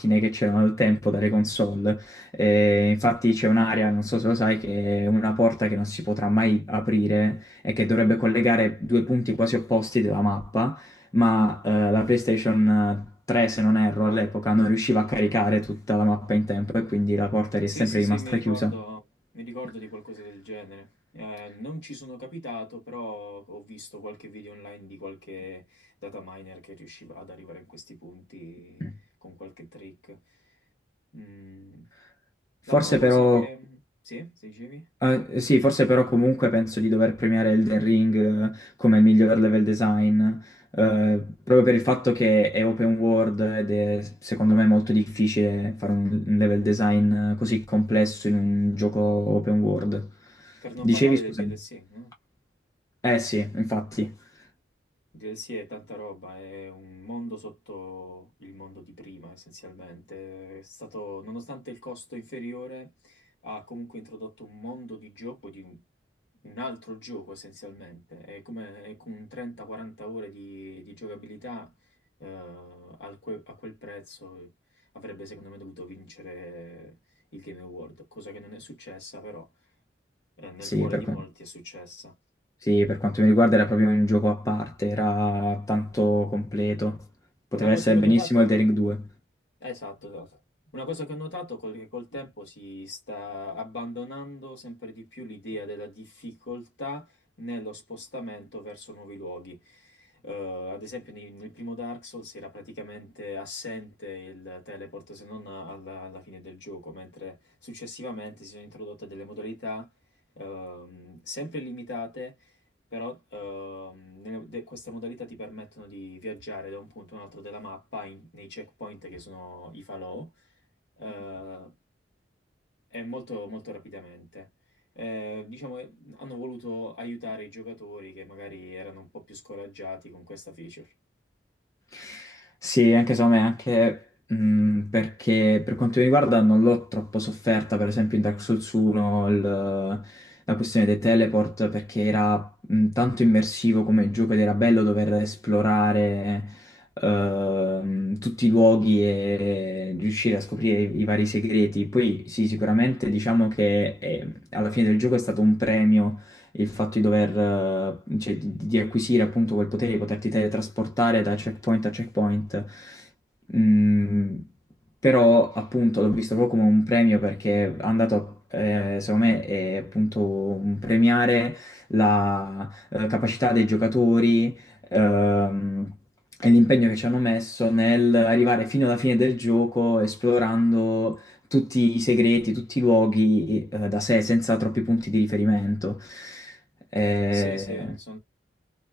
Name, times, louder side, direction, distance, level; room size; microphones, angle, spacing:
voice 1, 0.0-18.7 28.8-28.9 32.7-33.5 35.0-50.1 50.4-50.5 50.8-51.5 53.0-54.1 80.6-81.2 82.6-87.0 87.5-89.1 131.9-134.0 134.3-163.0 163.5-164.5 165.0-175.9 176.4-186.6 186.9-187.9, left 1 dB, 20° left, 0.6 m, -22 dB
voice 2, 17.7-19.0 19.3-20.9 21.1-28.9 29.2-30.2 31.1-31.9 32.7-33.8 34.0-34.8 40.9-41.1 50.6-52.1 55.1-65.8 66.4-71.7 72.2-74.5 74.9-77.0 77.3-79.5 80.4-82.1 87.5-88.7 89.6-90.3 90.7-97.1 97.4-109.9 110.4-112.4 112.9-120.3 121.0-121.7 122.9-124.5 124.9-130.9 175.4-175.5 187.3-188.2, left 1 dB, 75° left, 1.5 m, -39 dB
4.2 x 2.2 x 2.4 m
head